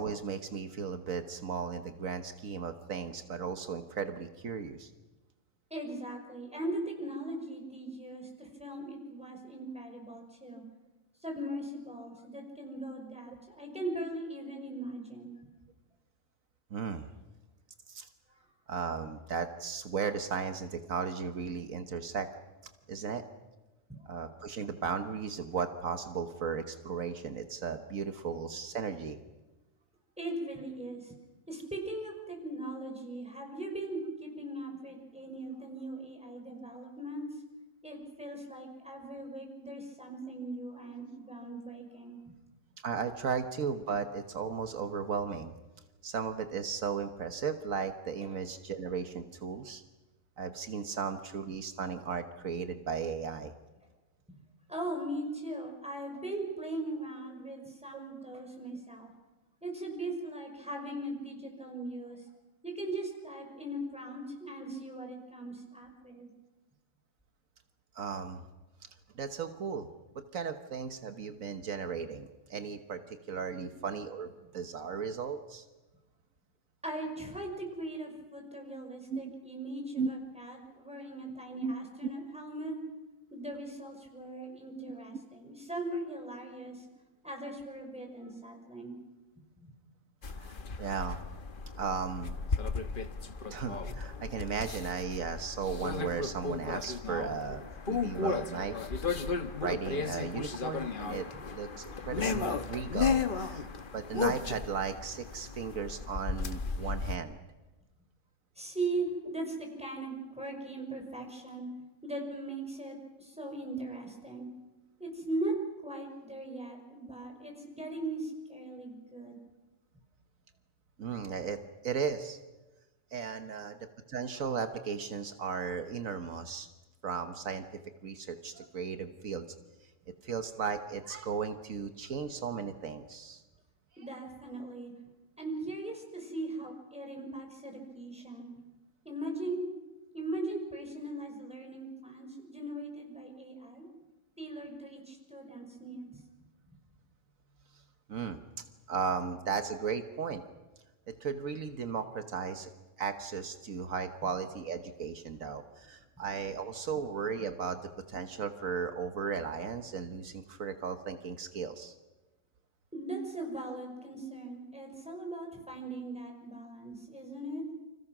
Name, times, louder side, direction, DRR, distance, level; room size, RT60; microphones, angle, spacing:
voice 1, 0.0-4.9 16.7-17.1 17.9-18.1 18.7-22.3 22.9-23.2 24.1-29.2 42.8-45.5 46.0-49.8 50.4-53.5 67.9-68.4 69.1-75.6 79.1-79.3 80.0-80.1 81.6-81.7 82.0-82.1 90.4-91.2 91.8-92.4 93.5-98.8 99.2-103.7 103.9-107.4 121.0-122.4 123.1-126.7 127.0-127.6 128.0-129.5 130.1-133.4 148.1-148.4 148.9-150.4 151.1-152.7 153.0-157.8 158.1-161.9, right 6 dB, 80° right, 8 dB, 1.6 m, -36 dB
voice 2, 5.7-10.6 11.2-15.3 23.9-24.0 30.2-31.2 31.5-37.3 37.8-42.2 54.3-54.4 54.7-59.1 59.6-62.3 62.6-66.3 76.8-82.8 83.3-86.8 87.2-89.0 108.6-111.7 112.0-114.5 115.0-115.5 115.8-119.4 134.0-134.9 135.4-138.5 139.1-139.7 140.1-143.9 144.4-146.3 162.9-167.6, right 2 dB, 5° right, 2 dB, 5.3 m, -39 dB
sound 1, 90.2-107.2, left 4 dB, 40° left, 1.3 m, -35 dB
29.0 x 26.5 x 6.1 m, 1.1 s
omnidirectional pair, 1.4 m